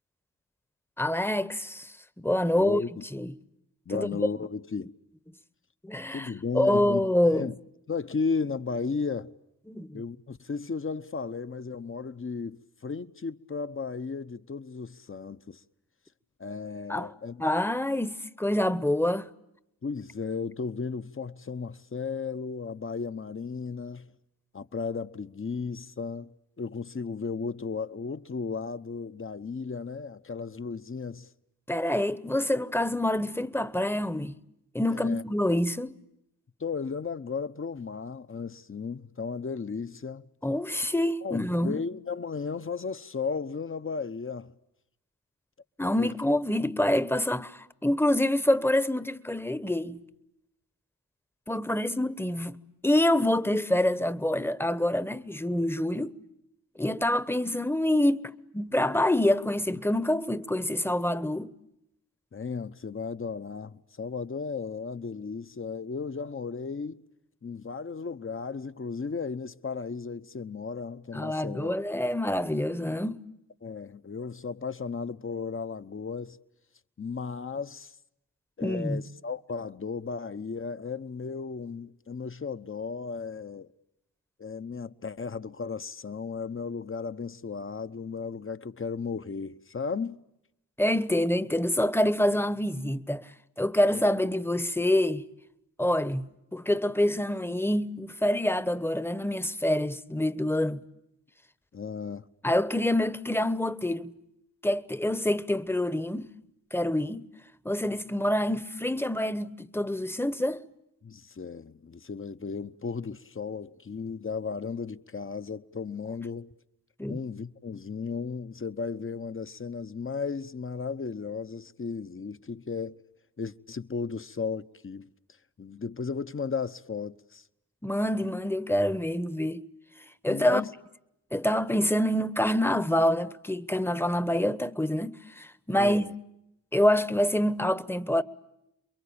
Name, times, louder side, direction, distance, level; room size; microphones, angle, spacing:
voice 1, 1.0-1.9 2.2-2.8 3.1-3.3 3.9-4.1 5.8-7.5 9.7-10.0 16.9-17.1 17.4-19.3 31.7-34.4 34.7-36.0 40.4-41.8 45.8-50.0 51.5-52.6 52.8-56.1 56.8-61.5 71.1-73.2 78.6-79.0 90.8-93.3 93.6-95.2 95.8-100.8 102.4-104.1 104.6-106.3 106.7-107.3 107.6-110.6 117.0-117.2 127.8-129.7 130.2-130.7 131.3-136.0 136.7-138.2, left 1 dB, 5° left, 1.0 m, -26 dB
voice 2, 2.5-3.0 3.9-4.9 6.1-7.6 7.9-9.3 9.9-15.6 16.4-17.4 19.8-24.1 24.5-31.3 34.9-35.2 36.6-40.3 41.2-44.5 46.0-46.1 62.3-67.0 67.4-71.7 73.6-76.4 77.0-77.9 78.6-83.7 84.4-90.2 93.9-94.0 101.7-102.2 111.0-116.5 117.1-123.0 123.4-125.1 125.6-127.4 130.2-130.7 135.8-136.1, left 5 dB, 35° left, 0.9 m, -35 dB
28.5 x 22.5 x 8.8 m
cardioid pair, 50°, 34 cm